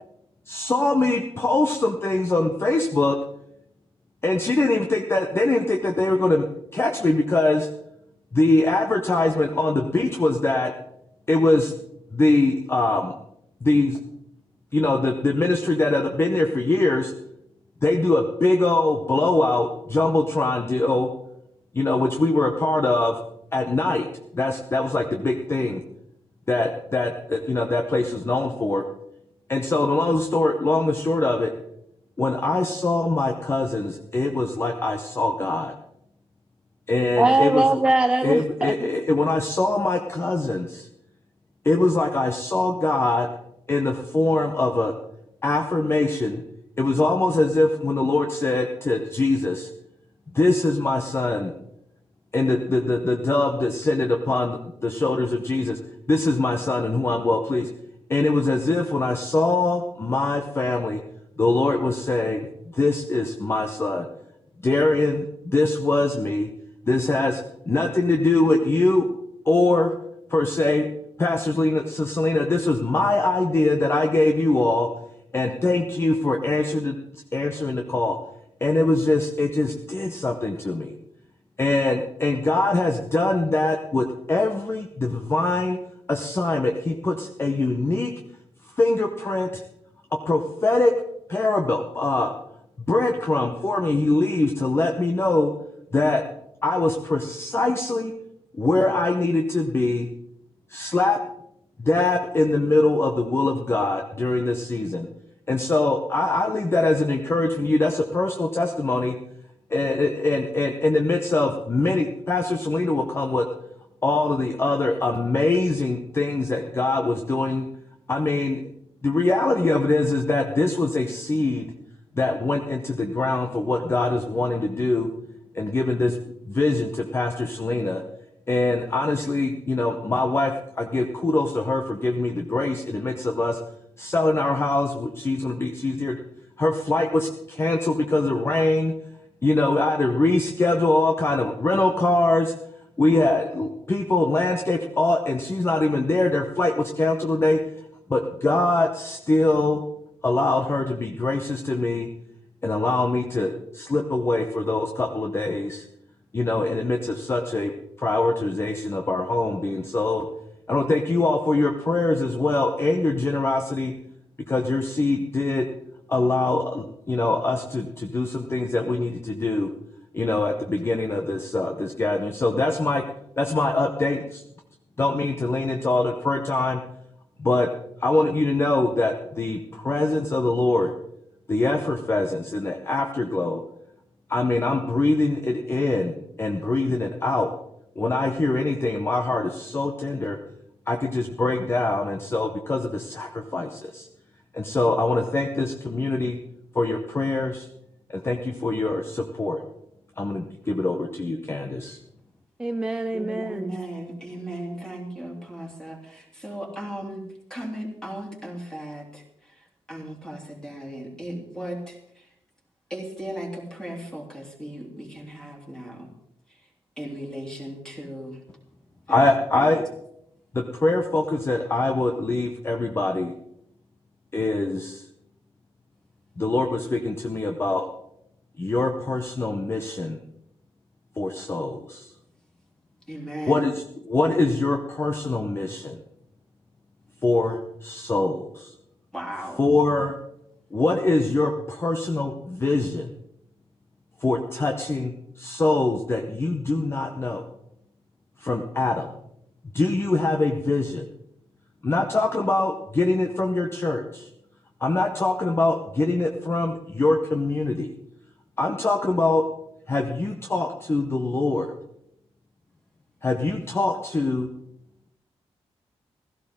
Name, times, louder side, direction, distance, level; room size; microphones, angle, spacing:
voice 1, 0.5-3.2 4.2-6.5 6.7-7.7 8.3-10.7 11.3-11.7 12.1-13.1 13.6-14.0 14.7-17.1 17.8-21.1 21.7-23.2 23.5-24.1 24.3-25.8 26.5-28.8 29.5-31.5 32.2-35.7 36.9-37.6 38.2-40.9 41.6-43.3 43.7-44.9 45.4-46.4 46.8-49.7 50.3-51.5 52.3-55.8 56.1-57.7 58.1-61.0 61.4-64.1 64.6-66.5 66.9-67.4 67.7-69.1 69.5-69.9 70.3-70.9 71.2-74.9 75.3-78.2 78.6-80.9 81.6-85.8 86.1-88.1 88.8-89.6 90.3-90.9 91.3-92.3 92.8-95.5 95.9-96.2 96.6-98.1 98.5-100.1 100.7-101.2 101.8-105.1 105.5-109.2 109.7-113.5 114.0-117.7 118.1-118.6 119.0-121.7 122.2-125.1 125.5-126.2 126.5-128.0 128.5-133.6 134.0-136.2 136.6-138.9 139.4-142.5 143.0-147.6 148.1-149.8 150.2-152.1 152.6-155.8 156.3-157.7 158.0-160.3 160.7-163.9 164.5-165.7 166.1-169.7 170.1-173.0 173.4-174.4 175.0-176.8 177.4-177.7 178.0-180.9 181.5-183.6 184.3-186.1 186.4-187.5 188.0-190.4 190.9-194.1 194.5-196.4 196.7-197.7 198.1-199.6 200.2-202.0 219.1-219.8 220.5-223.3 224.3-225.0 226.4-227.8 228.6-230.2 231.2-232.1 233.5-233.7 234.1-236.0 237.2-238.7 239.6-240.1 240.7-243.1 244.2-247.4 248.4-249.1 249.7-251.0 251.8-254.3 254.8-257.9 258.6-259.4 259.9-261.7 263.2-264.5, left 2 dB, 25° left, 0.9 m, -23 dB
voice 2, 37.2-38.9 202.6-203.8, right 2 dB, 10° right, 0.4 m, -22 dB
voice 3, 203.1-207.3 207.5-212.4 212.9-216.1 216.5-218.4 219.1-219.7 233.1-233.7 239.1-239.6, right 1 dB, 5° left, 3.3 m, -37 dB
16.0 x 14.5 x 3.7 m
wide cardioid pair, 175°, 11 cm